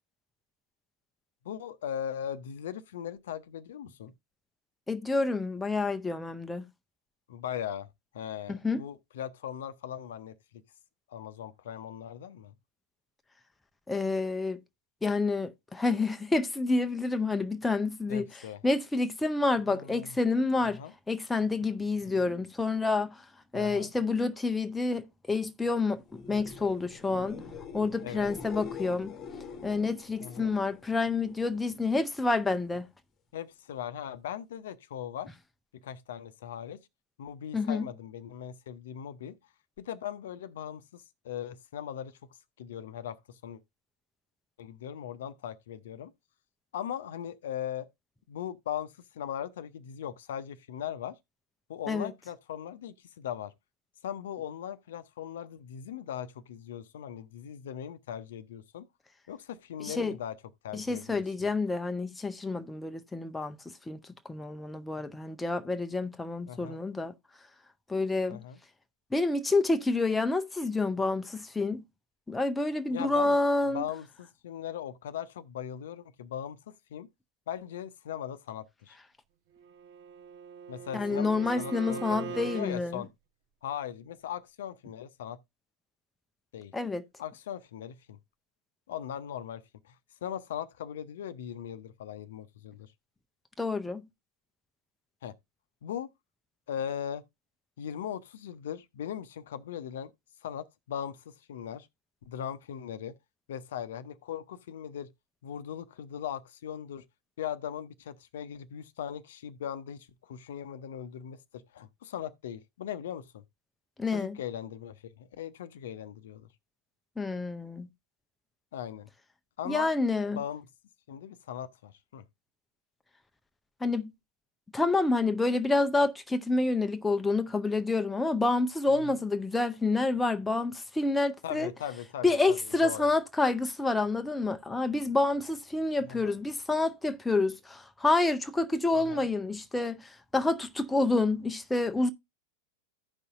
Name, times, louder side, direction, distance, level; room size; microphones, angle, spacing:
voice 1, 1.4-4.1 7.3-7.9 8.1-10.4 11.1-12.5 18.1-18.6 19.7-20.2 20.6-20.9 22.2-22.3 23.5-23.9 28.0-28.3 30.2-30.5 33.3-35.3 35.8-36.8 37.2-39.4 39.8-42.2 42.6-43.6 44.6-46.1 46.7-47.9 48.3-51.2 51.7-53.5 54.0-58.9 59.3-60.4 60.6-61.2 66.5-66.8 68.3-68.6 72.9-73.4 73.6-77.1 77.5-79.0 80.7-83.1 83.6-85.4 86.5-86.7 87.2-88.2 88.9-90.0 90.2-92.9 95.2-95.3 95.8-96.1 96.7-97.2 97.8-100.1 100.4-101.9 102.3-103.1 103.5-105.1 105.4-107.0 107.4-113.4 114.1-116.5 118.7-119.1 119.6-119.9 120.3-120.7 121.1-122.2 128.9-129.2 131.4-132.6 132.8-133.1 136.0-136.4 138.9-139.3, left 9 dB, 60° left, 0.6 m, -39 dB
voice 2, 4.9-6.6 8.5-8.8 13.9-14.6 15.0-18.3 18.6-20.8 21.1-23.2 23.5-27.4 27.7-29.2 29.6-32.9 37.5-37.9 51.9-52.1 59.8-60.2 60.7-63.6 63.9-64.0 64.3-67.1 67.9-68.4 69.1-71.8 72.3-73.8 80.9-83.0 86.7-87.0 93.6-94.0 114.0-114.4 117.2-117.9 119.7-120.4 123.8-124.1 124.7-131.7 132.2-142.1, left 3 dB, 10° left, 0.5 m, -28 dB
sound 1, 26.0-31.8 32.1-32.7 39.8-39.9, left 6 dB, 30° left, 1.0 m, -45 dB
Bowed string instrument, 79.6-82.7, right 7 dB, 50° right, 0.7 m, -41 dB
15.0 x 5.4 x 2.5 m
figure-of-eight pair, 90°, 0 cm